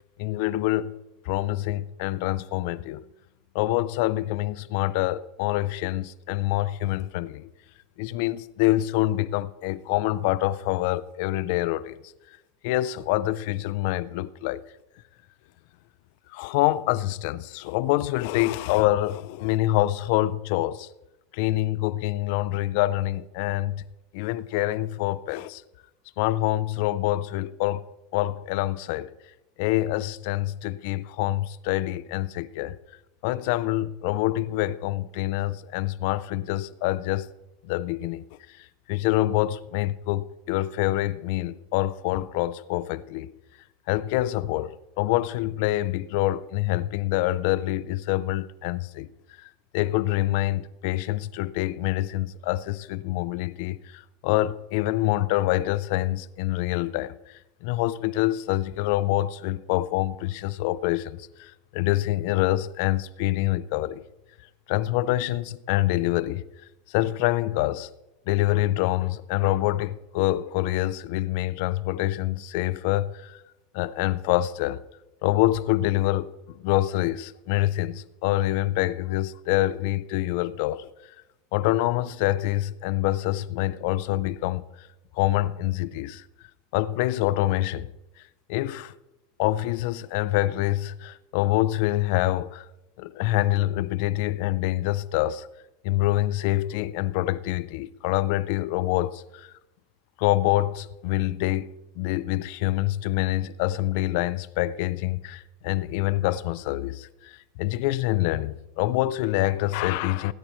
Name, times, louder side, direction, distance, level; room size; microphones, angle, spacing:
voice 1, 0.2-0.9 1.2-3.0 3.5-7.5 8.0-12.0 12.6-14.6 16.3-20.9 21.3-23.8 24.1-25.6 26.2-27.8 28.1-29.1 29.6-32.8 33.2-37.3 37.6-43.4 43.9-49.1 49.4-64.0 64.7-66.4 66.9-67.9 68.3-73.4 73.7-74.8 75.2-80.9 81.5-84.9 85.1-86.2 86.7-87.9 88.5-88.9 89.4-92.7 93.0-95.5 95.8-99.5 100.2-110.3, left 16 dB, 65° left, 0.4 m, -26 dB
20.0 x 9.9 x 3.1 m
supercardioid pair, 115°, 0 cm